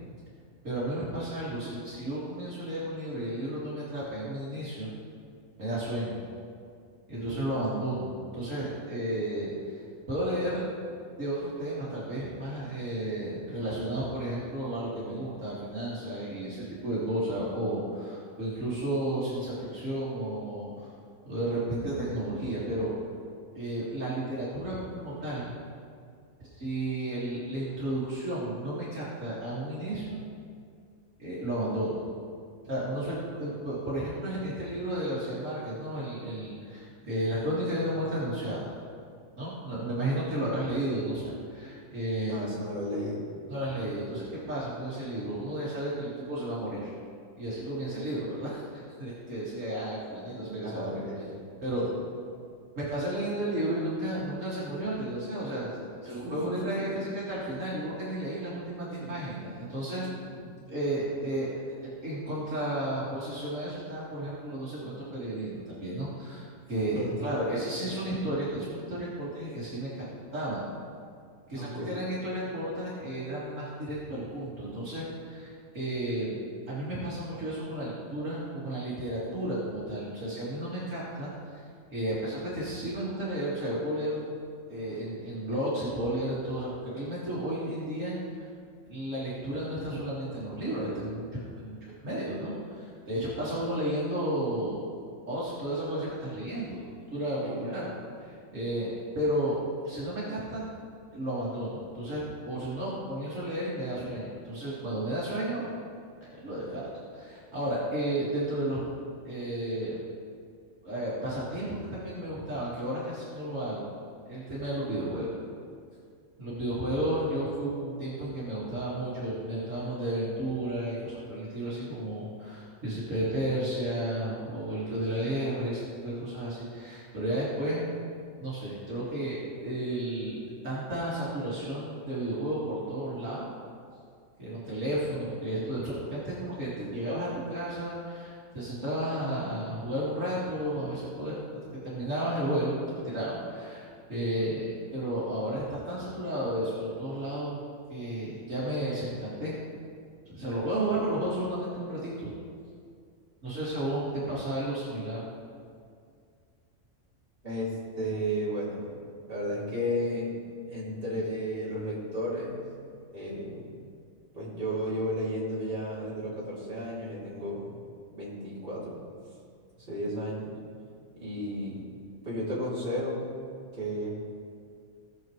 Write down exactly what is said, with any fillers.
Pero a mí me pasa algo, si, si yo comienzo a leer un libro y el libro no me atrapa en un inicio, me da sueño y entonces lo abandono. Entonces, eh, puedo leer de otros temas tal vez más eh, relacionados, por ejemplo, a lo que me gusta, finanzas y ese tipo de cosas, o, o incluso ciencia ficción o, o de repente tecnología, pero eh, la literatura como tal, si el, la introducción no me capta a un inicio, eh, lo abandono. O sea, no sé, por ejemplo, en este libro de García Márquez, ¿no? el, el, eh, La crónica de una muerte anunciada, ¿no? No, me imagino que lo habrás leído, no sé. Eh, no, eso no lo he leído. No lo has leído. Entonces, ¿qué pasa con ese libro? Uno ya sabe que el tipo se va a morir. Y así comienza el libro, ¿verdad? Que decía, ah, no sé qué se va a morir. Pero me pasa leyendo el libro y nunca, nunca se murió el desgraciado. O sea, se fue a morir ahí casi que hasta el final. Yo nunca ni leí las últimas diez páginas. Entonces, eh, eh, en contraposición a eso está, por ejemplo, los doce cuentos peregrinos también, ¿no? Que, claro, esas sí son historias, que son historias cortas y que sí me captaban. Quizás porque eran historias cortas que eran más directo al punto. Entonces, eh, a mí me pasa mucho eso con la lectura, con la literatura como tal. O sea, si a mí no me capta, eh, a pesar de que sí me gusta leer, o sea, yo puedo leer eh, en, en blogs y puedo leer en todo, porque realmente hoy en día la lectura no está solamente en los libros, está en muchos, muchos medios, ¿no? De hecho, pasa uno leyendo posts, todas esas cosas que estás leyendo, cultura popular. Eh, pero si no me capta, lo abandono. Entonces, o si no, comienzo a leer y me da sueño. Entonces, cuando me da sueño, lo descarto. Ahora, eh, dentro de los eh, eh, pasatiempos que también me gustaban, que ahora casi no lo hago, el tema de los videojuegos. Los videojuegos, yo fui un tiempo en que me gustaba mucho, me gustaban de aventura y cosas por el estilo, así como Príncipe de Persia, o el Club de la Guerra, ese tipo de cosas así. Pero ya después, no sé, creo que el, tanta saturación de videojuegos por todos lados, que los teléfonos, que esto, de hecho, antes como que te llegabas a tu casa, te sentabas a jugar un rato, a veces te terminabas el juego, te tirabas. Eh, pero ahora está tan saturado de eso por todos lados que ya me desencanté. O sea, lo puedo jugar, pero lo puedo solamente un ratito. No sé si a vos te pasa algo similar. Este, bueno, la verdad es que entre los lectores, eh, pues yo llevo leyendo ya desde los catorce años, ya tengo veinticuatro, hace diez años, y pues yo te aconsejo que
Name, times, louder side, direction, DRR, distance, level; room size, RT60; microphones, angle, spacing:
voice 1, 0.6-4.9 5.6-6.2 7.1-9.8 10.1-10.7 11.2-20.7 21.2-22.9 23.5-25.5 26.6-30.2 31.2-32.0 32.6-38.7 39.4-42.5 43.5-46.9 47.4-51.0 51.6-51.8 52.8-60.0 60.7-61.5 62.0-70.0 70.3-70.7 71.5-76.4 76.7-81.3 81.9-84.2 84.7-88.2 88.9-91.3 91.6-94.8 95.3-96.8 97.1-97.9 98.5-99.6 99.8-100.7 101.1-105.7 106.2-106.9 107.1-108.8 109.2-110.0 110.8-113.9 114.3-115.3 116.4-127.9 128.4-130.4 130.6-133.5 134.4-141.3 141.8-147.6 147.9-149.6 150.3-152.3 153.4-155.2, right 1 dB, 70° right, -9 dB, 2.5 m, -32 dB
voice 2, 42.2-43.3 50.6-51.2 56.0-57.0 59.0-59.1 59.9-60.0 60.3-60.4 66.9-67.2 71.6-72.0 97.4-97.9 116.5-116.9 157.4-158.9 159.3-160.3 160.7-162.6 163.1-163.7 164.3-167.7 168.1-168.9 169.8-170.5 171.2-171.9 172.2-173.2 173.7-174.2, equal, 45° right, -9 dB, 3.1 m, -33 dB
17.5 x 6.8 x 3.1 m, 2.2 s
omnidirectional pair, 1.4 m